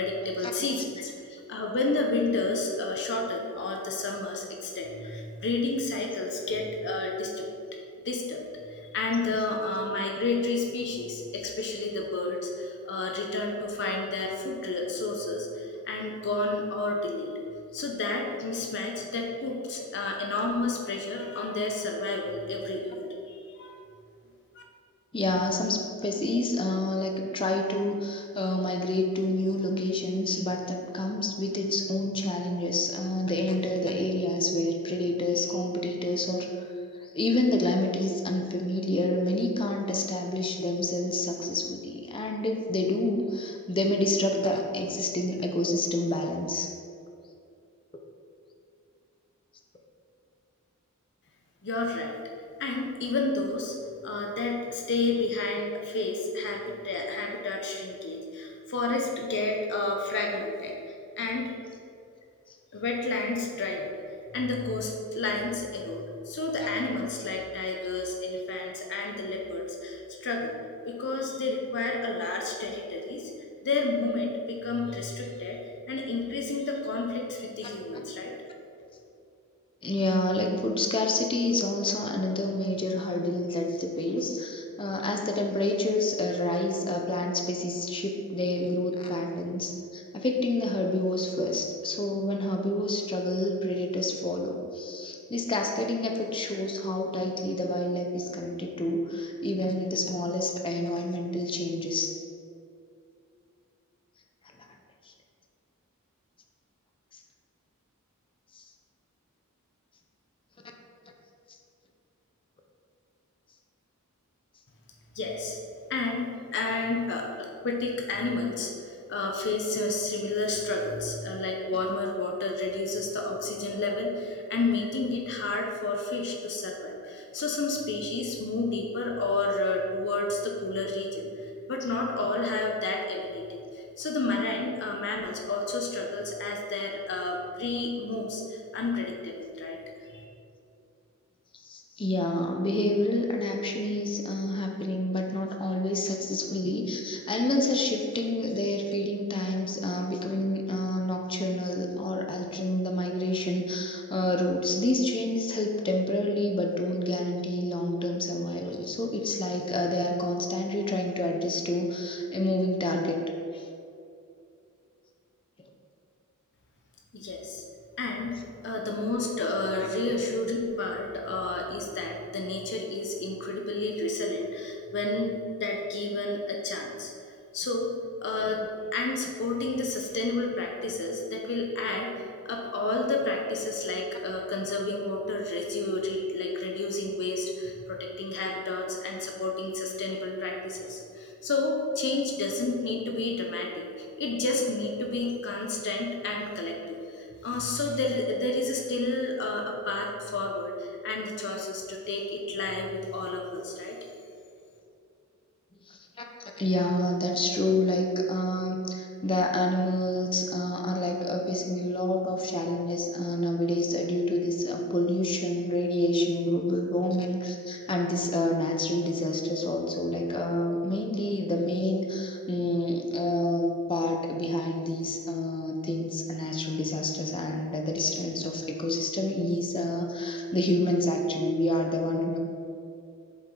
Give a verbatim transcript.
predictable seasons. Uh, when the winters uh, shorten or the summers extend, breeding cycles get uh, disturbed, disturbed, and the uh, migratory species, especially the birds, uh, return to find their food re- sources and gone or delayed. So that mismatch that puts uh, enormous pressure on their survival every year. Yeah, some species uh, like try to uh, migrate to new locations, but that comes with its own challenges. Uh, they enter the areas where predators, competitors, or even the climate is unfamiliar. Many can't establish themselves successfully, and if they do, they may disrupt the existing ecosystem balance. You're right. And even those uh, that stay behind face habitat, habitat shrinkage, forests get uh, fragmented, and wetlands dry up, and the coastlines erode. So the animals like tigers, elephants, and the leopards struggle because they require a large territories. Their movement become restricted and increasing the conflicts with the humans, right? Yeah, like food scarcity is also another major hurdle that they face. Uh, as the temperatures uh, rise, uh, plant species shift their growth patterns, affecting the herbivores first. So, when herbivores struggle, predators follow. This cascading effect shows how tightly the wildlife is connected to even the smallest environmental changes. Yes, and and uh, aquatic animals uh, face uh, similar struggles. Uh, like warmer water reduces the oxygen level and making it hard for fish to survive. So some species move deeper or uh, towards the cooler region, but not all have that ability. So the marine uh, mammals also struggles as their uh, prey moves unpredictable, right? Yeah, behavioral adaptation is uh, happening, but not always successfully. Animals are shifting their feeding times, uh, becoming uh, nocturnal or altering the migration uh, routes. These changes help temporarily, but don't guarantee long-term survival. So it's like uh, they are constantly trying to adjust to a moving target. Yes, and uh, the most uh, reassuring part uh, is that the nature is incredibly resilient when that given a chance. So, uh, and supporting the sustainable practices that will add up all the practices like uh, conserving water, residue, re- like reducing waste, protecting habitats, and supporting sustainable practices. So, change doesn't need to be dramatic; it just need to be constant and collective. Uh, so there, there is still uh, a path forward and the choices to take it live with all of us, right? Yeah, that's true. Like um, the animals uh, are like uh, facing a lot of challenges uh, nowadays uh, due to this uh, pollution, radiation, global warming, and this uh, natural disasters also. Like uh, mainly the main mm, uh, part behind these uh, things, uh, natural disasters and the disturbance of ecosystem is uh, the humans. Actually, we are the one who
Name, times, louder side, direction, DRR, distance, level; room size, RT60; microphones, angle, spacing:
voice 1, 0.0-7.5 8.0-17.3 17.7-23.7 24.5-24.6 51.6-52.2 52.6-53.8 54.0-61.5 62.7-63.9 64.3-70.5 70.8-73.3 73.6-75.6 75.9-78.3 115.1-115.6 115.9-139.8 140.1-140.2 167.1-167.6 168.0-168.4 168.6-177.1 177.5-177.9 178.2-204.0, left 3 dB, 55° left, 1 dB, 0.8 m, -31 dB
voice 2, 25.1-36.7 37.0-46.7 77.9-78.0 79.8-102.2 105.1-105.2 108.6-108.7 141.6-163.2 163.5-163.7 205.9-206.0 206.6-232.4, left 1 dB, 25° left, 3 dB, 0.7 m, -28 dB
7.3 x 7.3 x 3.8 m, 2.5 s
head